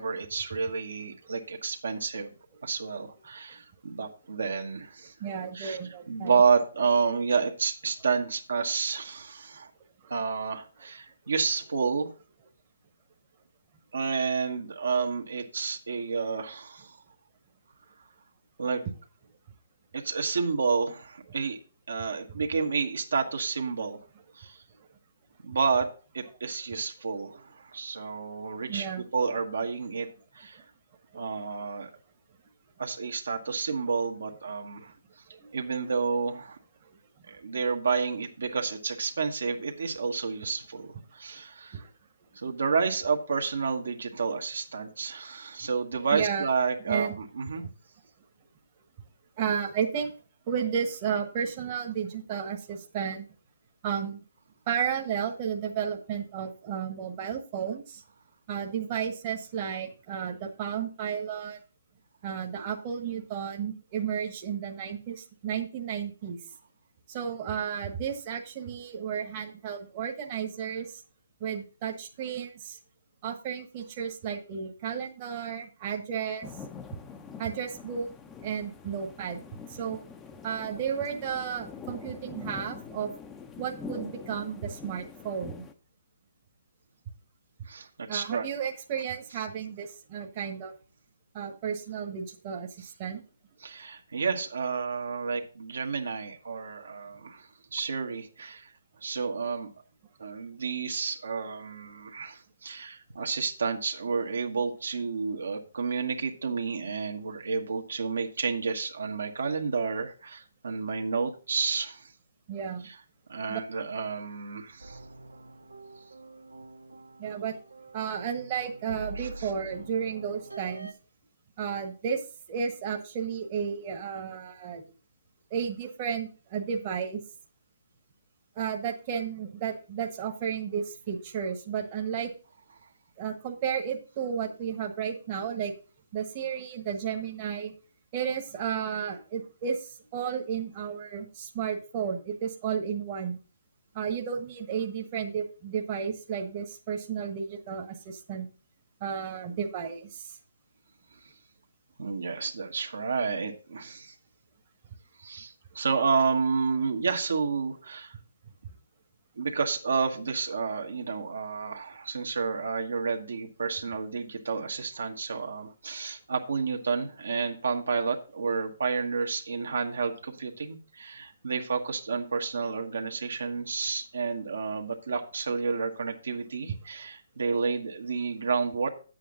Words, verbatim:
where it's really like expensive as well back then. Yeah, during that time. But um, yeah, it stands as uh, useful, and um, it's a uh, like it's a symbol. A uh, it became a status symbol, but it is useful. So rich Yeah. people are buying it uh, as a status symbol, but um, even though they're buying it because it's expensive, it is also useful. So the rise of personal digital assistants. So device Yeah. like And um, mhm, uh, I think with this uh, personal digital assistant, um, parallel to the development of uh, mobile phones, uh, devices like uh, the Palm Pilot, uh, the Apple Newton emerged in the nineties, nineteen nineties. So uh, these actually were handheld organizers with touchscreens, offering features like a calendar, address, address book, and notepad. So uh, they were the computing half of what would become the smartphone. Uh, that's have right. you experienced having this uh, kind of uh, personal digital assistant? Yes, uh, like Gemini or um, Siri. So um, uh, these um, assistants were able to uh, communicate to me and were able to make changes on my calendar, on my notes, Yeah. But and um, yeah, but uh, unlike uh, before, during those times, uh, this is actually a uh, a different uh, device uh, that can that that's offering these features. But unlike uh, compare it to what we have right now, like the Siri, the Gemini, it is uh it is all in our smartphone. It is all in one. Uh, you don't need a different de- device like this personal digital assistant uh, device. yes, that's right. So um, yeah, so because of this, uh, you know, uh, since you're uh, you read the personal digital assistant, so um, Apple Newton and Palm Pilot were pioneers in handheld computing. They focused on personal organizations and uh, but lacked cellular connectivity. They laid the groundwork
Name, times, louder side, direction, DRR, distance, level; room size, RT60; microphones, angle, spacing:
voice 1, 0.0-2.3 2.6-5.1 5.5-5.8 6.1-9.7 10.1-12.1 13.9-17.0 18.6-18.8 19.9-21.6 21.9-24.0 24.3-24.6 25.4-25.9 26.1-28.9 29.1-30.1 30.3-30.6 31.1-31.9 32.8-35.2 35.5-36.6 37.3-41.9 42.3-47.6 87.6-88.5 89.3-89.5 93.6-98.7 99.0-99.7 100.2-112.1 112.8-113.0 113.3-115.0 119.1-119.5 151.2-151.3 152.0-154.1 155.2-158.1 159.4-178.9, right 5 dB, 70° right, 3 dB, 1.4 m, -30 dB
voice 2, 5.2-6.3 28.7-29.0 31.1-31.2 34.8-34.9 35.3-35.5 41.7-41.9 46.1-46.5 46.9-47.2 49.4-50.1 50.5-53.2 53.8-54.2 54.7-58.0 58.5-61.6 62.2-66.4 67.1-71.0 71.4-72.8 73.2-76.5 77.4-78.1 78.4-79.4 79.7-80.0 80.4-83.1 83.6-85.6 88.1-90.7 91.3-93.2 112.5-112.8 113.5-113.6 117.2-117.6 117.9-120.9 121.6-122.2 122.5-124.8 125.5-127.2 128.6-132.3 133.2-135.7 136.1-137.7 138.1-143.4 143.9-148.5 149.0-150.3, right 7 dB, 35° right, 3 dB, 1.2 m, -33 dB
Thunder with rain, 76.4-85.7, left 5 dB, 15° left, 0.7 m, -44 dB
sound 1, 114.8-120.9, right 2 dB, 90° right, 0.9 m, -44 dB
9.3 x 7.9 x 3.8 m, 0.37 s
figure-of-eight pair, 140°, 0 cm